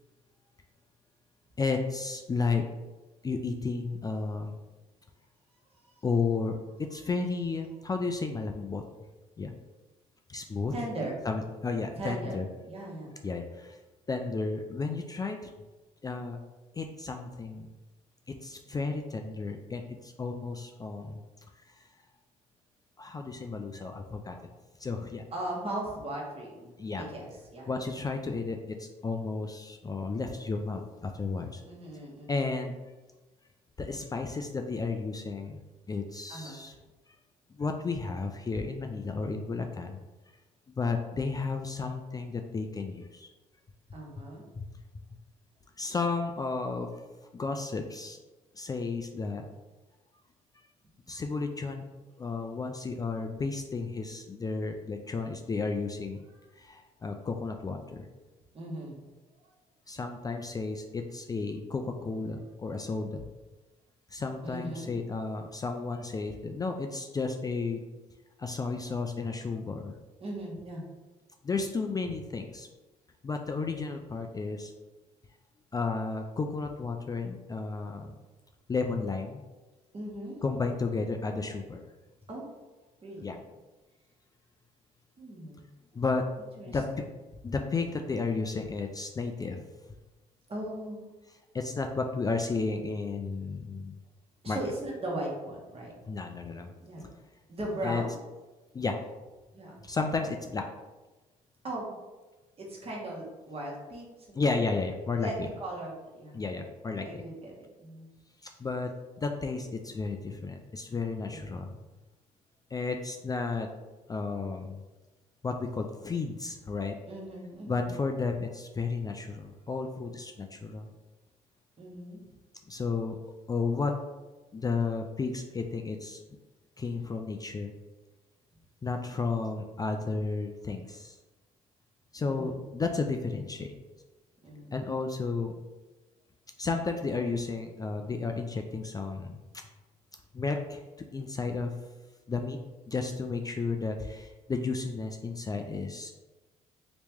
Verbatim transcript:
It's like you eating uh or it's very, how do you say malambot? Yeah, smooth. Some, oh yeah, tender. Yeah, yeah, tender. When you try to uh, eat something, it's very tender and it's almost um how do you say malusaw? I forgot it. So yeah, yeah. Once you try to eat it, it's almost uh, left your mouth afterwards. And the spices that they are using, it's what we have here in Manila or in Bulacan, but they have something that they can use. Some of gossips says that Cebu lechon, uh, once they are basting his their lechones, they are using uh, coconut water. Sometimes says it's a Coca-Cola or a soda. Sometimes say uh, someone says that no, it's just a a soy sauce and a sugar. There's too many things, but the original part is uh, coconut water and uh, lemon lime combined together add the sugar. Yeah, but the pi- the pig that they are using it's native. It's not what we are seeing in So market. it's not the white one, right? No, no, no, no. Yeah. The It's brown. yeah. Yeah. Sometimes it's black. Oh, it's kind of wild pig, Yeah, something yeah, like yeah, yeah. More like likely. the color of the, yeah. Yeah, yeah. More I likely. do get it. Mm. But the taste it's very different. It's very natural. It's not um what we call feeds, right? Mm-hmm, But for them it's very natural. All food is natural. mm-hmm. So uh, what the pigs eating it's came from nature, not from other things. So that's a differentiate. And Mm-hmm. also sometimes they are using uh, they are injecting some milk to inside of the meat just to make sure that the juiciness inside is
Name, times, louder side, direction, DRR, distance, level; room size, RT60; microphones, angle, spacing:
voice 1, 1.6-2.6 3.2-4.6 6.0-6.6 6.9-8.8 9.4-9.5 10.3-10.7 11.3-12.4 13.2-13.4 14.1-15.4 16.0-16.4 16.8-17.7 18.4-19.8 20.2-21.2 23.0-24.4 24.8-25.2 26.8-27.0 27.7-28.6 29.0-31.6 32.3-32.7 33.8-35.6 35.9-36.7 37.6-40.0 40.8-43.3 44.6-44.7 45.8-46.9 47.3-48.2 48.6-49.4 51.1-51.8 52.2-56.2 56.7-58.0 59.9-63.2 64.1-67.8 68.4-69.9 71.4-72.7 73.2-74.7 75.7-78.1 78.7-79.4 80.4-81.8 83.2-83.4 86.0-86.2 86.7-86.9 87.4-89.6 91.5-93.9 94.5-94.6 96.1-96.7 97.8-98.0 98.7-99.0 99.8-100.6 104.4-105.3 106.3-107.1 108.6-108.9 109.2-111.7 112.7-113.7 114.1-114.8 115.4-116.9 117.7-120.9 122.7-123.2 123.5-123.9 124.5-126.2 126.8-127.7 128.8-131.1 132.1-133.7 134.7-135.5 136.6-139.3 140.3-140.8 141.1-141.7 142.3-142.6 142.9-146.1, left 4 dB, 25° left, 4 dB, 0.3 m, -32 dB
voice 2, 10.7-11.2 11.9-12.4 12.7-13.1 25.3-27.9 31.6-32.5 36.3-36.7 43.9-44.4 56.2-56.4 58.5-59.0 64.4-64.9 69.4-69.5 70.2-70.8 79.9-80.4 82.3-82.5 83.0-83.5 85.2-85.7 86.6-86.8 90.5-91.0 94.4-95.9 96.8-97.0 97.5-98.2 99.5-99.7 101.6-101.9 102.6-104.6 105.2-106.4 107.0-108.1 108.5-108.6 111.2-111.8 117.1-117.9 121.8-122.3 132.2-132.6 134.4-134.9, right 1 dB, 35° right, -3 dB, 1.3 m, -38 dB
3.0 x 3.0 x 3.5 m, 1.2 s
supercardioid pair, 75°, 16 cm